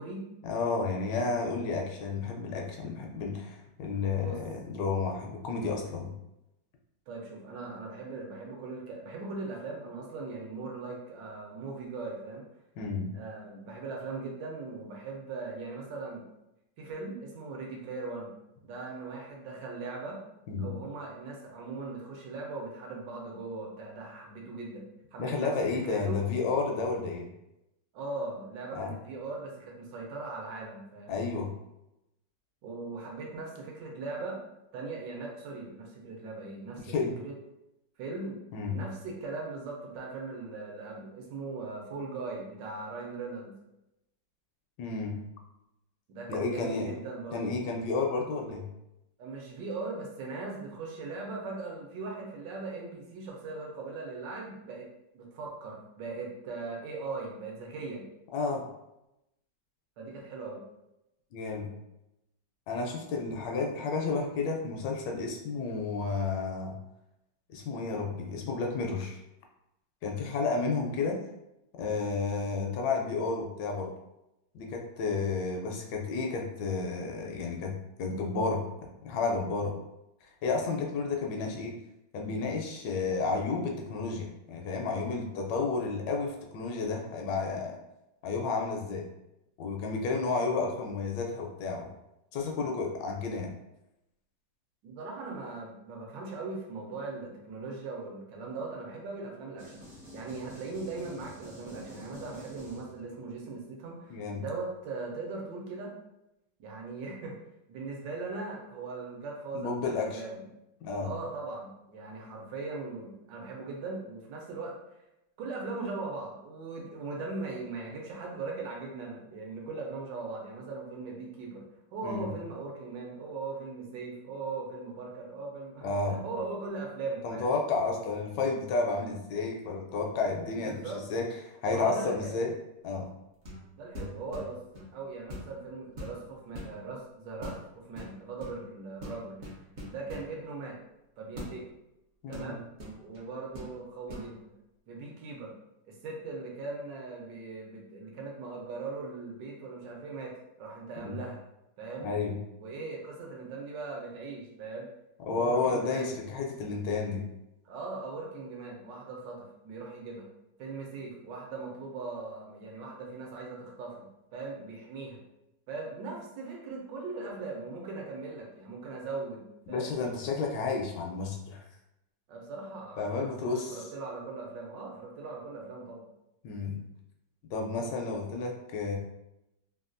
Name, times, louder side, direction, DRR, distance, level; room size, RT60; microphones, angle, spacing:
voice 1, 0.4-6.1 12.8-13.1 20.5-20.7 25.2-27.3 28.7-28.9 31.1-31.5 36.8-37.2 38.5-38.8 44.8-45.2 46.3-46.9 47.3-48.7 58.3-58.7 61.3-61.7 62.7-66.8 67.5-69.2 70.0-71.2 71.8-73.9 74.5-78.6 79.0-79.7 80.4-81.7 82.1-87.8 88.2-89.0 89.6-91.9 92.3-93.5 104.1-104.4 109.5-110.2 110.8-111.1 122.0-122.3 125.8-126.2 127.2-130.8 131.1-132.5 132.8-133.1 142.2-142.6 151.0-151.2 152.0-152.3 155.3-157.2 169.7-171.6 173.0-173.8 176.4-176.8 177.5-179.0, left 4 dB, 75° left, 1 dB, 1.2 m, -31 dB
voice 2, 7.1-12.4 13.1-16.3 16.8-18.3 18.6-20.2 20.6-24.9 25.1-26.2 27.9-31.2 32.6-34.4 34.7-37.3 38.0-38.4 38.7-43.6 46.1-47.5 49.2-54.9 55.1-58.0 60.0-60.6 94.8-99.8 100.1-105.9 106.6-107.4 107.7-110.5 111.0-114.8 115.4-121.6 121.9-127.5 130.6-131.0 131.6-132.3 133.8-134.6 134.9-139.4 139.9-140.7 141.2-141.7 142.3-142.7 143.0-144.5 144.9-145.5 145.8-151.4 151.8-152.1 152.6-154.9 155.4-156.1 157.6-160.3 160.6-165.2 165.7-170.0 172.3-176.0, right 3 dB, 80° right, -1 dB, 1.4 m, -39 dB
sound 1, 99.6-103.3, left 1 dB, 20° right, 0.5 m, -49 dB
sound 2, 133.4-133.7 133.9-134.9 135.3-135.6 135.9-136.7 137.4-137.6 138.0-138.6 139.0-140.3 141.4-141.5 142.3-143.3 143.5-143.7 144.1-144.3, equal, 55° right, 0.8 m, -42 dB
3.4 x 2.3 x 2.5 m, 0.88 s
omnidirectional pair, 2.0 m